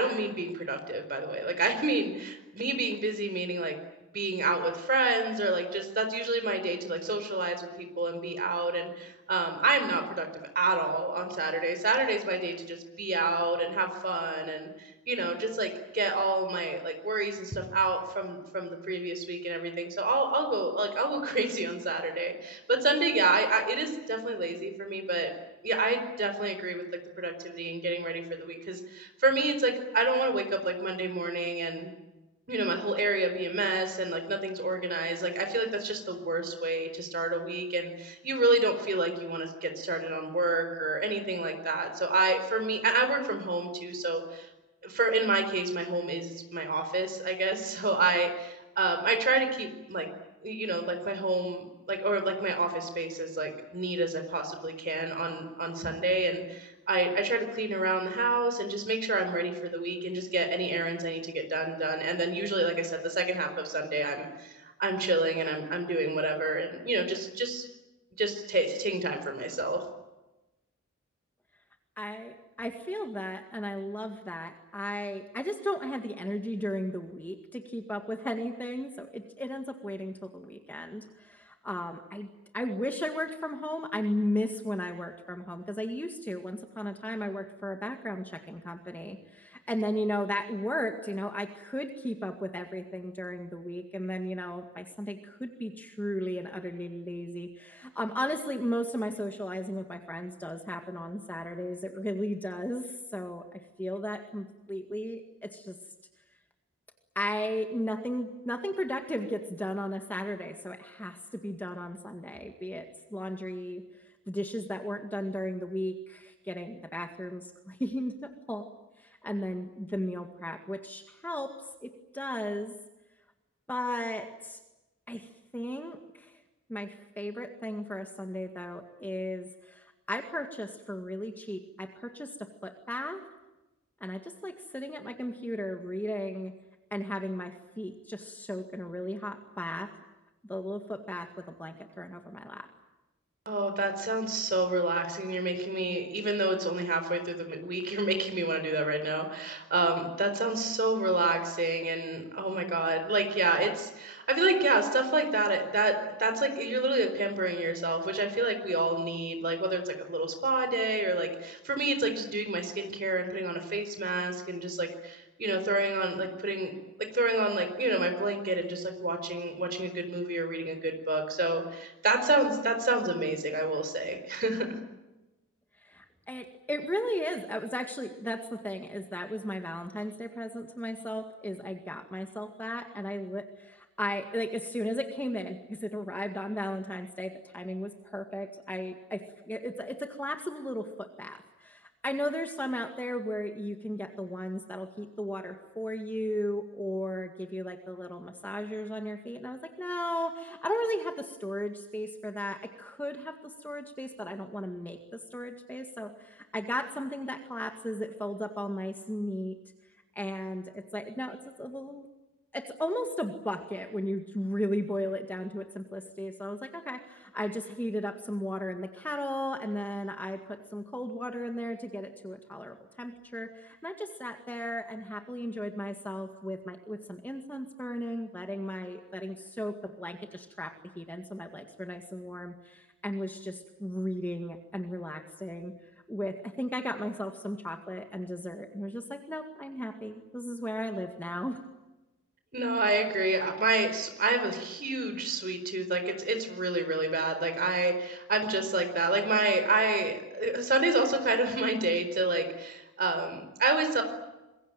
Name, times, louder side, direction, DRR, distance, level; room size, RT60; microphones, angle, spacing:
voice 1, 0.0-3.7 4.1-10.3 10.5-25.3 25.6-26.8 27.2-31.9 32.5-44.5 44.8-50.1 50.4-67.6 68.2-69.8 143.5-166.7 167.0-174.8 242.5-254.0, right 2 dB, 45° right, 9 dB, 4.5 m, -29 dB
voice 2, 72.0-82.3 82.5-105.8 107.2-112.8 113.1-113.8 114.3-118.6 119.0-121.5 121.8-121.9 122.1-122.7 123.7-124.6 125.1-126.3 126.7-133.2 134.0-136.5 136.9-139.9 140.4-142.7 175.8-189.2 189.5-205.0 205.3-209.6 210.2-212.1 212.5-235.7 236.1-241.6, equal, 10° left, 4 dB, 1.9 m, -35 dB
26.5 x 23.0 x 9.1 m, 1.0 s
head